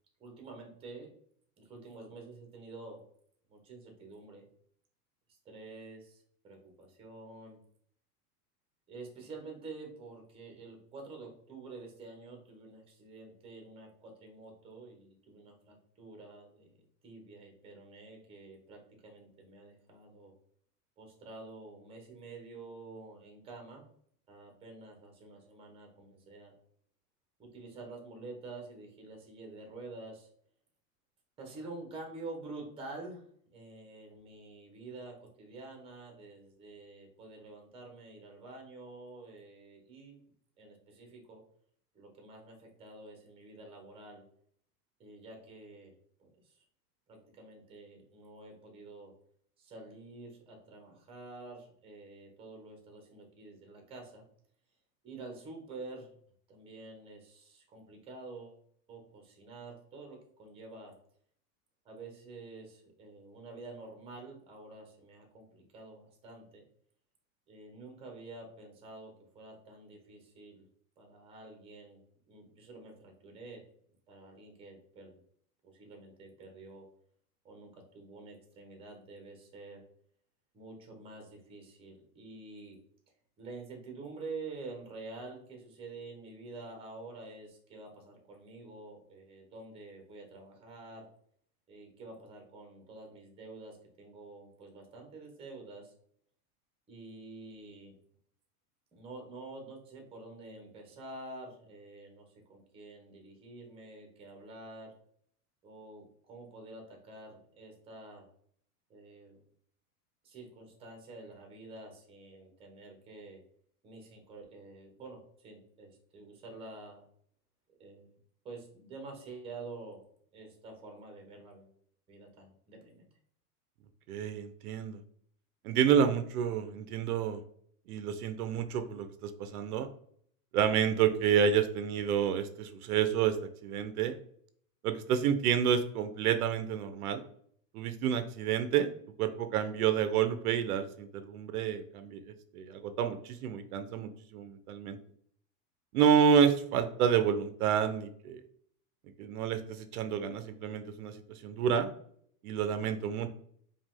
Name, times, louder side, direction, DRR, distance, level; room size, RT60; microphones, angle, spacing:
voice 1, 0.2-1.1 1.6-3.0 3.5-4.4 5.3-7.6 8.9-20.3 21.0-23.8 24.3-26.5 27.4-30.3 31.4-40.2 40.6-41.4 41.9-44.2 45.0-45.9 46.2-46.6 47.1-49.1 49.6-54.2 55.0-56.1 56.5-58.6 58.9-60.9 61.8-66.6 67.5-70.6 71.0-72.0 72.2-73.6 74.1-75.1 75.6-76.8 77.4-79.8 80.5-82.8 83.4-91.1 91.7-95.9 96.9-98.0 98.9-104.9 105.6-108.2 108.9-109.4 110.2-113.4 113.8-117.0 117.8-118.1 118.4-120.0 120.3-121.7 122.1-123.1, right 3 dB, 10° right, 2 dB, 0.8 m, -48 dB
voice 2, 124.1-125.0 125.6-127.4 127.9-129.9 130.5-133.4 133.6-134.1 134.8-137.2 137.7-138.9 139.2-142.2 142.5-145.0 145.9-148.4 149.2-151.1 151.4-151.9 152.4-153.3, right 8 dB, 75° right, 9 dB, 0.6 m, -29 dB
5.0 x 2.4 x 3.6 m, 0.62 s
supercardioid pair, 160°, 46 cm